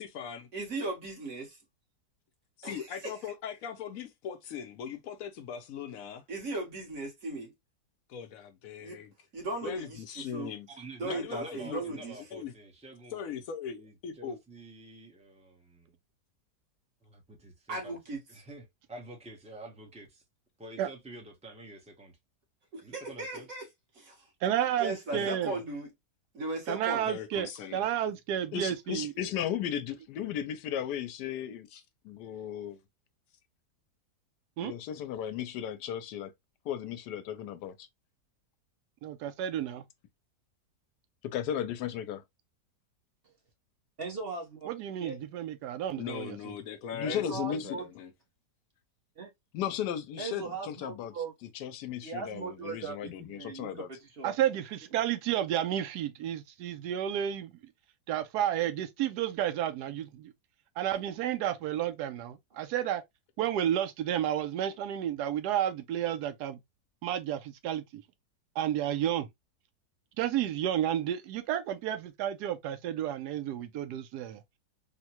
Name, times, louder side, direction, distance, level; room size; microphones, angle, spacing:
voice 1, 0.0-0.5 2.6-6.2 8.1-9.1 9.6-10.7 11.0-12.0 12.3-12.5 13.1-14.4 25.1-25.3 27.0-27.9 31.7-31.8 46.0-48.1, left 7 dB, 70° left, 0.9 m, -40 dB
voice 2, 0.5-1.5 2.6-3.1 6.3-7.5 8.8-9.0 9.3-10.5 11.0-12.4 17.7-18.2 22.7-23.6 23.9-24.2 24.8-25.9 26.3-27.1, right 2 dB, 60° right, 1.7 m, -37 dB
voice 3, 10.7-13.4 13.7-16.0 17.0-18.0 18.3-20.2 20.6-22.2 22.8-23.5, right 2 dB, 5° right, 0.6 m, -48 dB
voice 4, 24.4-25.6 26.7-29.1 34.6-34.7 39.0-39.8 44.7-46.5 54.2-57.5 58.1-60.3 60.8-63.0 63.4-66.6 67.0-68.0 68.6-69.3 70.2-74.4, right 11 dB, 80° right, 1.1 m, -31 dB
voice 5, 28.5-31.7 32.0-32.8 34.6-36.3 36.6-37.9 41.2-42.2 46.9-47.8 49.5-51.1 51.5-53.9, left 10 dB, 90° left, 1.2 m, -35 dB
voice 6, 44.0-45.2 47.1-47.9 49.2-49.3 50.2-51.3 52.0-54.4, right 5 dB, 40° right, 1.0 m, -39 dB
3.6 x 2.2 x 2.8 m
omnidirectional pair, 1.7 m